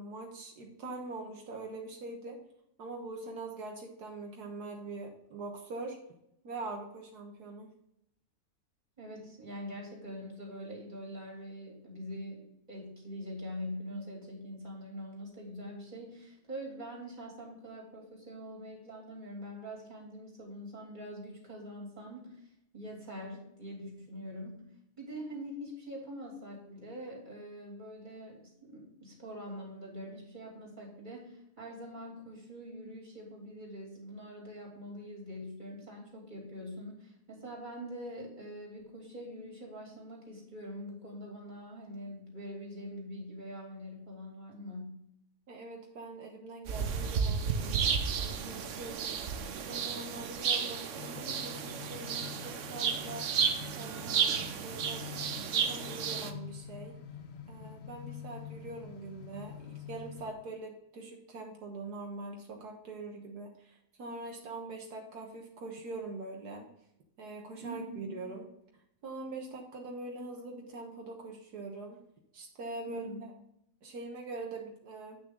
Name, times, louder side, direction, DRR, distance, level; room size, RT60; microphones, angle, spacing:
voice 1, 0.0-2.4 2.8-6.0 6.4-7.7 45.5-47.9 48.2-49.1 49.7-53.3 53.8-55.0 55.5-57.0 57.5-66.7 67.2-68.4 69.0-72.0 72.3-73.3 73.8-75.2, right 3 dB, 85° right, 1 dB, 1.8 m, -43 dB
voice 2, 9.0-22.4 22.7-24.7 25.0-45.0 67.6-68.2 72.9-73.2, equal, 30° right, -1 dB, 2.9 m, -44 dB
sound 1, 46.7-56.3, right 6 dB, 60° right, 1.0 m, -33 dB
sound 2, 51.0-60.3, left 8 dB, 50° left, 1.0 m, -46 dB
8.8 x 6.3 x 3.7 m, 0.76 s
omnidirectional pair, 1.6 m